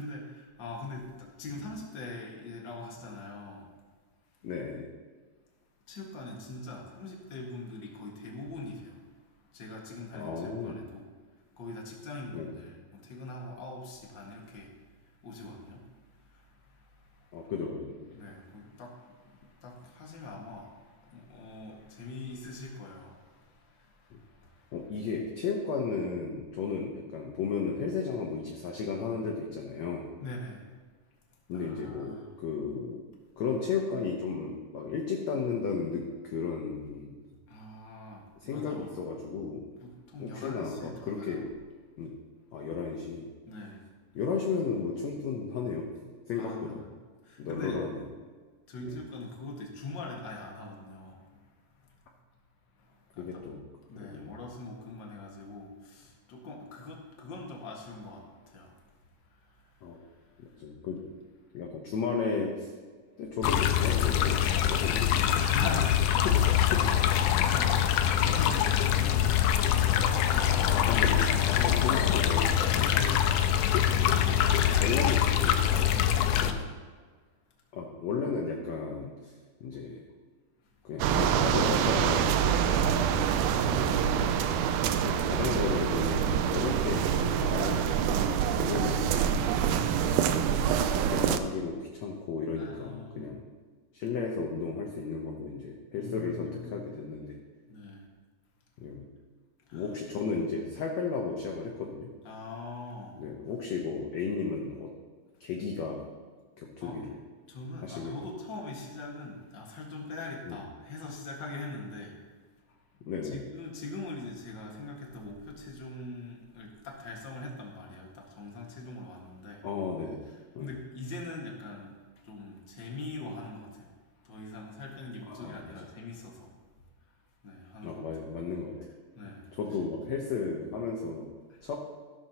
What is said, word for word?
근데 아 근데 지금 삼십 대라고 하시잖아요. 네. 체육관은 진짜 삼십 대 분들이 거의 대부분이세요. 제가 지금 다니는 체육관에도 거의 다 직장인분들 뭐 퇴근하고 아홉 시 반 이렇게 오시거든요. 아 그죠. 네, 딱, 딱 하시면 아마 어, 재미있으실 거예요. 어, 이게 체육관은 저는 약간 보면은 헬스장 뭐 이십사 시간 하는 데도 있잖아요. 네네. 근데 이제 뭐 그 그런 체육관이 좀 막 일찍 닫는다는 그런 아, 생각이 맞아. 있어가지고 혹시나 막 그렇게 음, 아 열한 시 네. 열한 시면은 뭐 충분하네요 생각보다. 아, 근데 저희 체육관은 그것도 주말엔 아예 안 하거든요. 그게 또 네 월화수목금만 해가지고 조금 그것 그건 좀 아쉬운 것 같아요. 어, 그 약간 주말에 저도 아 원래는 약간 이제 그냥 귀찮고 이러니까 그냥 실내에서 운동할 수 있는 거고 이제 헬스를 선택하게 됐는데 네. 뭐 혹시 저는 이제 살 빼려고 시작을 했거든요. 아 네. 혹시 뭐 A님은 뭐 계기가 격투기를 아, 저는 아, 저도 처음에 시작은 아, 살 좀 빼야겠다 네. 해서 시작하긴 했는데 네. 지금, 지금은 이제 제가 생각했던 목표 체중을 딱 달성을 했단 말이에요. 딱 정상 체중으로 왔는데 어, 네. 근데 이제는 약간 좀 재미로 하는 것 같아요. 더 이상 살 빼는 게 목적이 아, 아니라 재밌어서 네, 하는 아, 것 같아요. 맞는 것 같아요. 네. 저도 막 헬스 하면서 첫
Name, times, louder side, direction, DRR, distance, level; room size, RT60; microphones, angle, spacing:
voice 1, 0.0-3.7 5.9-9.0 9.5-11.0 11.5-14.7 15.2-15.9 16.2-17.7 18.1-24.7 30.2-30.7 31.5-32.3 37.5-38.9 39.8-41.4 43.5-43.8 46.4-46.9 47.2-47.8 48.7-51.5 52.8-53.4 53.9-58.7 59.5-60.0 65.3-66.6 67.0-71.0 72.6-75.1 75.7-76.8 83.5-84.4 88.1-88.5 92.6-93.4 96.0-96.9 97.7-98.1 99.7-100.0 102.2-103.2 106.8-107.0 107.5-112.2 113.2-119.6 120.6-122.0 122.2-123.9 124.2-126.5 127.4-128.0 129.2-129.5 131.5-131.6, left 2 dB, 40° left, -1 dB, 2.0 m, -42 dB
voice 2, 4.4-4.9 10.1-10.8 12.3-12.5 17.3-18.2 24.1-24.2 24.7-30.0 31.5-33.0 33.4-37.2 38.4-39.7 40.2-41.5 42.0-42.2 42.5-43.3 44.2-45.9 46.3-46.8 47.4-48.0 48.8-49.0 53.2-53.7 54.0-54.3 59.8-60.0 60.4-61.1 61.5-62.7 63.2-65.4 66.3-66.9 70.9-72.7 74.1-74.2 74.8-75.7 76.4-76.5 77.7-79.3 79.6-80.0 80.8-83.4 85.0-87.9 88.5-89.3 89.6-89.8 90.6-93.4 93.9-97.4 98.8-99.1 99.7-102.1 103.2-104.9 105.4-106.1 106.6-107.1 107.8-108.2 110.5-110.6 113.1-113.4 119.6-120.3 120.6-120.7 125.3-125.6 127.8-128.8 129.5-131.3 131.6-131.8, left 5 dB, 65° left, 0 dB, 1.9 m, -34 dB
sound 1, 63.4-76.5, left 10 dB, 80° left, 1.9 m, -24 dB
sound 2, 81.0-91.4, right 8 dB, 85° right, 1.8 m, -26 dB
15.5 x 12.5 x 3.0 m, 1.5 s
omnidirectional pair, 4.1 m